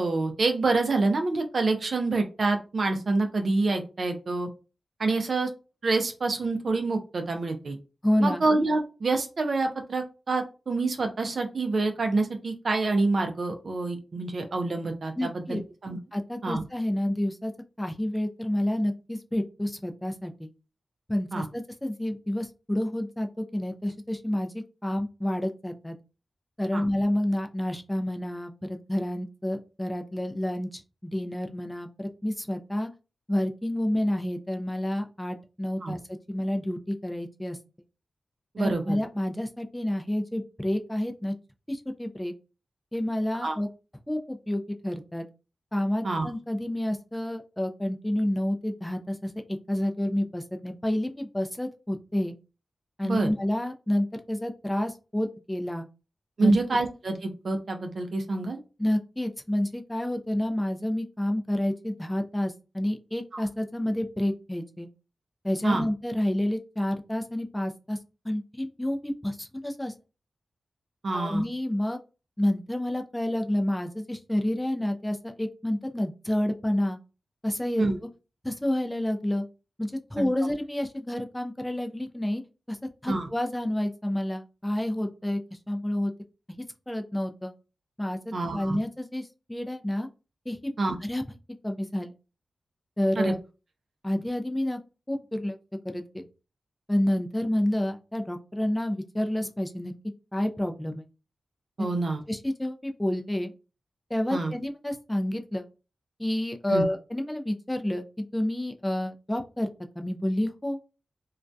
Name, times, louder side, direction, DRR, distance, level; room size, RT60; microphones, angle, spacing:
voice 1, 0.0-4.5 5.0-5.5 5.8-7.8 8.2-16.0 16.4-16.6 21.3-21.5 26.7-26.8 35.8-35.9 38.5-39.0 43.4-43.6 46.0-46.3 53.0-53.3 56.4-58.6 63.3-63.4 65.6-65.8 71.0-71.4 77.8-78.0 80.2-80.3 83.1-83.3 88.3-88.8 90.8-91.0 93.2-93.3 101.8-102.2 104.3-104.5 106.7-106.8, right 3 dB, 65° right, 5 dB, 0.4 m, -27 dB
voice 2, 8.0-8.4 15.2-15.6 16.1-17.5 17.8-20.5 21.1-26.0 26.6-32.9 33.3-36.0 36.3-37.6 38.6-41.3 41.7-42.3 42.9-43.7 44.1-45.3 45.7-49.3 49.7-52.3 53.0-55.9 56.4-56.6 58.8-64.9 65.4-68.0 68.2-69.9 71.1-72.0 72.4-77.0 77.4-77.8 78.4-79.4 79.8-82.4 82.7-82.8 83.0-86.1 86.5-87.5 88.0-90.1 90.5-90.7 91.0-91.2 91.6-92.1 93.0-93.4 94.0-94.8 95.1-95.6 95.8-96.3 96.9-99.9 100.3-101.1 102.3-103.5 104.1-105.7 106.2-109.7 110.0-110.8, left 1 dB, 10° left, 5 dB, 0.4 m, -29 dB
2.2 x 2.1 x 2.5 m, 0.32 s
cardioid pair, 60°, 0 cm